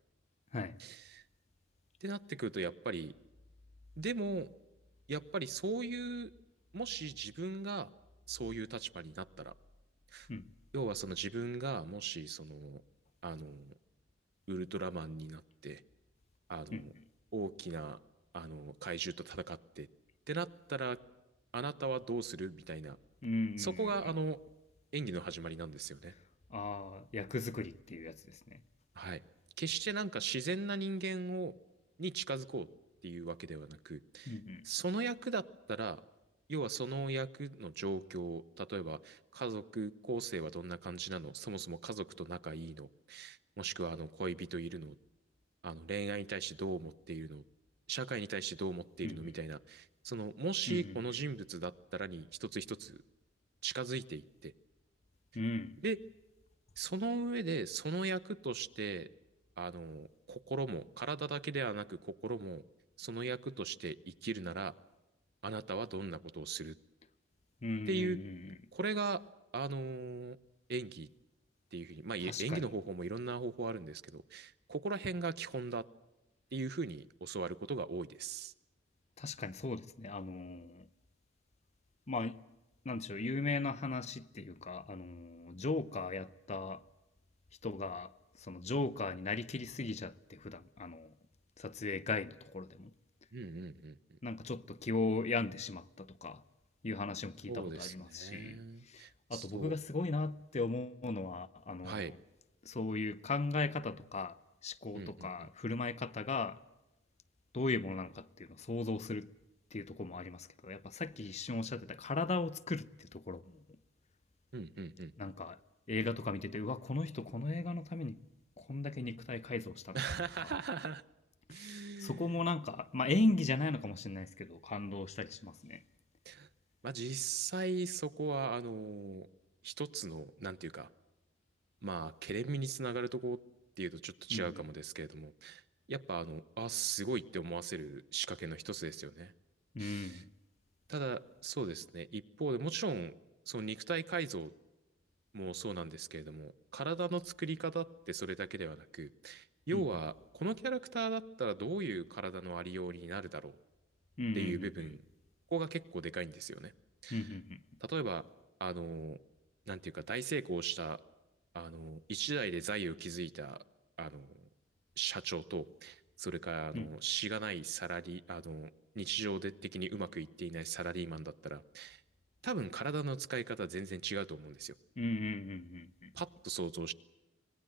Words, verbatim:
はい。ってなってくると、やっぱり、でも、やっぱりそういう、もし自分がそういう立場になったら、うん。要はその自分がもしその、あの、ウルトラマンになって、あの、うん。大きな、あの、怪獣と戦ってってなったら、あなたはどうするみたいな、うん。うん。うん。そこが、あの、演技の始まりなんですよね。ああ、役作りっていうやつですね。はい。決してなんか自然な人間を、に近づこうっていうわけではなく、うん。その役だったら、要はその役の状況、例えば家族構成はどんな感じなの、そもそも家族と仲いいの、もしくはあの恋人いるの、あの恋愛に対してどう思っているの、社会に対してどう思っているのみうん。たいな、そのもうん。うん。しこの人物だったらに一つ一つ近づいていって、うん。うん。で、その上でその役として、あの、心も、体だけではなく心も、その役として生きるなら、あなたはどんなことをするうん。うん。っていう、うん。これが、あのー演技っていうふうに、まあ、いえ演技の確かに。方法もいろんな方法あるんですけど、ここら辺が基本だっていうふうに教わることが多いです。確かにそうですね。あのーまあ、なんでしょう、有名な話っていうか、あのージョーカーやった人が、そのジョーカーになりきりすぎちゃって、普段、あの撮影外のところでも、うんうんうんうん。なんかちょっと気を病んでしまったとかいう話も聞いたことありそうですますし、ね。あと僕がそすごいなって思うのは、あう。はい。のそういう考え方とか思考うんうんとか振る舞い方がどういうものなのかっていうのを想像するっていうところもありますけど、やっぱさっき一瞬おっしゃってた体を作るっていうところも、うんうんうんうん。なんか映画とか見てて、うわ、この人この映画のためにこんだけ肉体改造したのかとか、そこもなんか、まあ、演技じゃないのかもしれないですけど、感動したりしますね。まあ実際そこはあの一つのなんていうか、まあケレン味につながるとこっていうとちょっとうん。違うかもですけれども、やっぱあのあすごいって思わせる仕掛けの一つですよね。うん。ただそうですね、一方でもちろんその肉体改造もそうなんですけれども、体の作り方ってそれだけではなく、うん。うん。要はこのキャラクターだったらどういう体のありようになるだろうっうん。うていう部分、ん。ここが結構でかいんですよね。うん。うん。うん。例えば、あの、なんていうか、大成功した、あの、一代で財を築いた、あの、社長と、それから、あうん。の、しがないサラリー、あの、日常的にうまくいっていないサラリーマンだったら、多分体の使い方全然違うと思うんですよ。うん。うん。うん。うん。パッと想像し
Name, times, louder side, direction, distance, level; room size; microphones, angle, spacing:
voice 1, 0.8-1.2 2.0-3.1 4.0-4.5 5.1-6.3 6.7-7.9 8.3-9.5 10.1-10.3 10.7-12.8 13.2-13.7 14.5-15.8 16.5-16.9 17.3-18.0 18.3-19.9 20.3-21.0 21.5-23.0 23.6-24.4 24.9-26.1 29.0-29.2 29.6-31.5 32.0-32.7 33.0-34.3 34.6-36.0 36.5-45.0 45.6-47.4 47.9-53.0 53.6-54.5 55.8-56.0 56.8-59.1 59.6-62.6 63.0-64.7 65.4-66.7 67.9-68.2 68.7-69.2 69.5-70.4 70.7-71.1 71.7-75.8 76.5-78.5 88.7-88.8 93.3-94.0 97.5-99.7 101.8-102.1 104.9-105.5 114.5-115.1 119.9-121.0 121.5-122.4 126.3-126.5 126.8-129.3 129.6-130.9 131.8-133.4 133.8-135.6 135.9-139.3 139.8-140.2 140.9-143.1 143.5-144.5 145.3-153.6 154.3-155.0 155.5-156.7 157.0-157.2 157.8-158.2 158.6-159.2 159.7-161.0 161.5-163.6 164.0-164.4 165.0-168.7 168.9-172.0 172.4-174.7 176.1-176.9, right 4 dB, 60° right, 0.8 m, -38 dB
voice 2, 23.2-23.9 26.5-28.6 34.3-34.7 49.0-49.3 50.7-51.0 55.3-55.8 67.6-68.6 72.2-72.7 79.2-80.9 82.1-82.4 82.8-86.8 87.6-88.1 88.4-91.1 91.6-92.9 94.2-96.4 96.8-102.2 102.6-104.4 104.6-106.6 107.5-109.3 109.7-113.6 115.2-115.6 115.9-118.2 118.6-120.0 120.4-120.5 121.5-125.8 134.3-134.6 139.7-140.3 149.7-149.8 154.2-154.9 157.1-157.6 166.7-166.9 175.0-176.1, left 3 dB, 35° left, 0.7 m, -37 dB
25.5 x 20.0 x 7.8 m
head